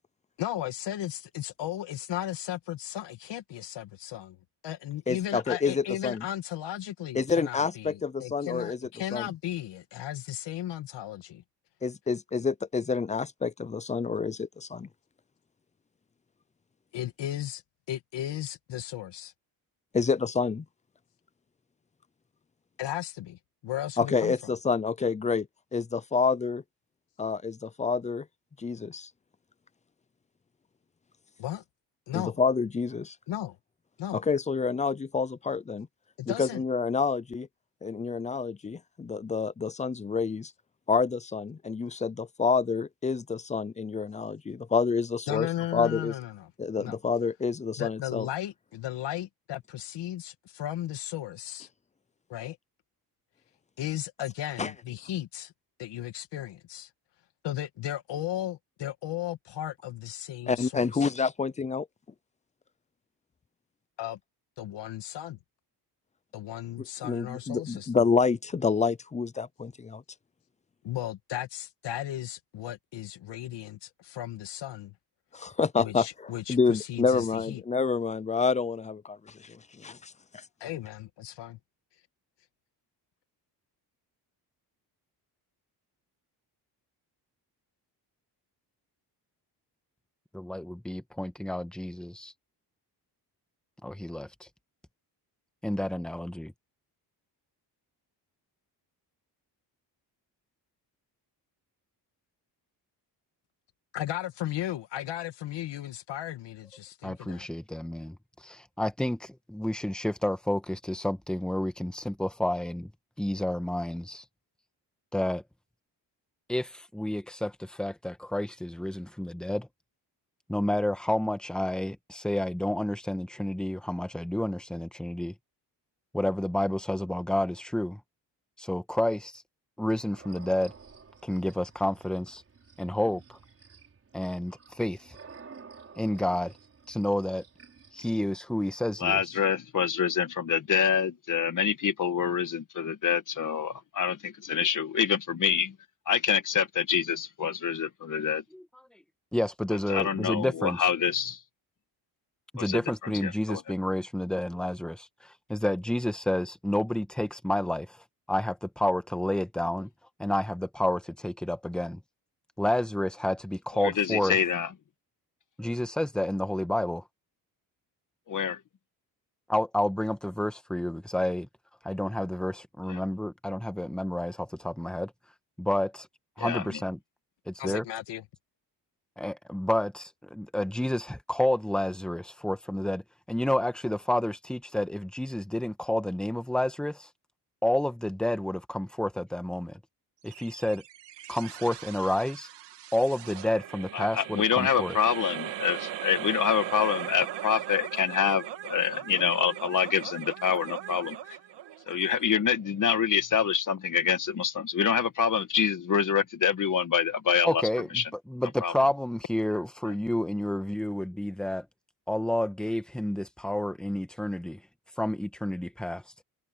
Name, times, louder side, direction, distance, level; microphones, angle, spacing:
voice 1, 0.4-4.4 4.6-11.4 16.9-17.6 17.9-19.3 22.8-23.4 23.6-24.3 31.4-31.6 32.1-32.4 33.3-33.6 34.0-34.2 36.2-36.6 45.3-46.5 46.8-47.0 47.8-51.7 52.3-52.6 53.8-55.5 55.8-56.9 57.4-61.1 64.0-64.2 64.6-65.4 66.3-67.9 70.8-74.9 75.8-77.6 80.6-81.6 103.9-107.5 177.6-178.2, left 12 dB, 85° left, 2.2 m, -35 dB
voice 2, 5.1-6.3 7.1-8.8 9.1-9.3 11.8-14.9 19.9-20.6 24.0-26.6 27.2-28.3 28.6-29.1 32.1-33.2 34.1-35.9 36.3-37.5 37.8-40.5 40.9-46.1 46.6-48.3 54.6-54.7 60.5-61.9 67.0-70.0 75.3-80.4, left 5 dB, 15° left, 0.5 m, -28 dB
voice 3, 90.3-92.3 93.8-94.5 95.6-96.5 107.0-108.2 108.4-112.9 113.2-114.2 115.1-115.4 116.5-119.7 120.5-125.3 126.1-128.0 128.6-129.4 129.8-130.7 131.2-132.4 132.8-133.2 134.1-135.0 136.0-136.5 136.9-137.4 137.9-139.2 148.5-148.6 149.3-150.8 152.5-155.1 155.5-157.9 158.3-159.9 160.2-162.0 162.6-164.4 165.6-167.0 169.5-171.5 171.8-175.1 175.6-176.1 176.4-177.0 177.5-177.8 179.2-183.0 183.3-187.1 187.6-189.8 190.2-190.8 191.3-192.5 192.9-195.0 207.4-211.6 212.1-214.6 215.0-216.0, left 1 dB, ahead, 1.4 m, -30 dB
sound 1, 130.1-138.2, right 5 dB, 35° right, 5.4 m, -52 dB
voice 4, 139.0-145.7 146.1-148.4 149.9-151.4 152.6-153.6 163.8-164.7 168.3-168.6 172.9-173.0 176.4-176.8 193.9-201.2 201.9-207.6 207.9-208.1 208.6-208.7, left 8 dB, 50° left, 1.6 m, -26 dB
sound 2, 190.3-202.9, right 11 dB, 85° right, 2.3 m, -39 dB
cardioid pair, 130°, 41 cm